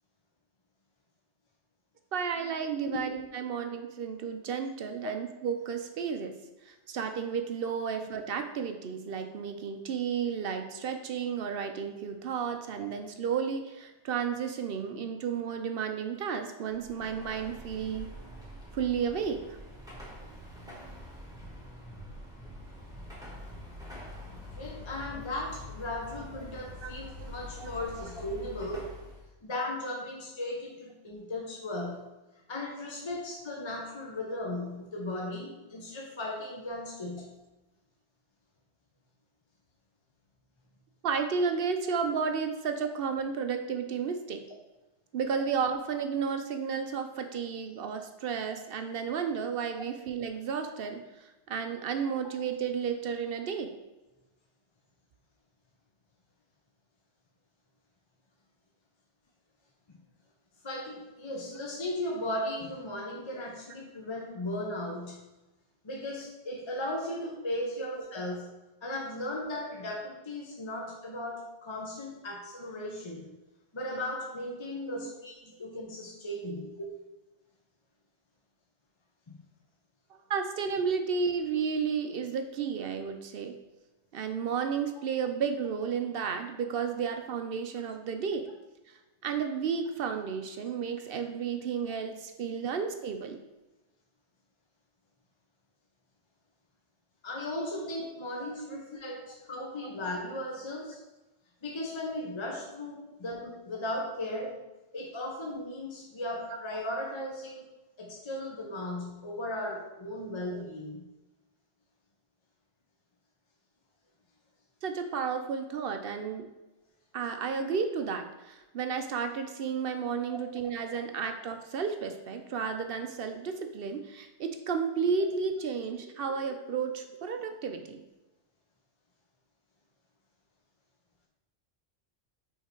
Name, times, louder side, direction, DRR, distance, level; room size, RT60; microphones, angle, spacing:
voice 1, 2.1-6.3 6.6-18.1 18.7-19.4 26.8-27.3 27.6-27.7 28.0-28.1 41.0-44.4 45.1-53.7 67.8-67.9 74.9-75.1 80.3-83.5 84.1-88.5 88.9-93.4 99.8-99.9 110.3-110.4 114.8-116.5 117.1-128.0, right 6 dB, 60° right, 6 dB, 0.7 m, -32 dB
Car passing by / Traffic noise roadway noise / Engine, 16.6-29.3, left 1 dB, 5° right, 1.3 m, -45 dB
voice 2, 24.0-28.9 29.4-32.0 32.5-37.3 59.9-60.0 60.6-65.2 65.8-68.5 68.8-73.3 73.7-76.9 79.3-79.4 97.2-101.0 101.6-104.6 104.9-107.6 108.0-111.1 120.3-120.4 120.9-121.0, left 1 dB, 30° left, 0 dB, 0.6 m, -37 dB
5.6 x 3.8 x 4.4 m, 1.0 s
omnidirectional pair, 1.2 m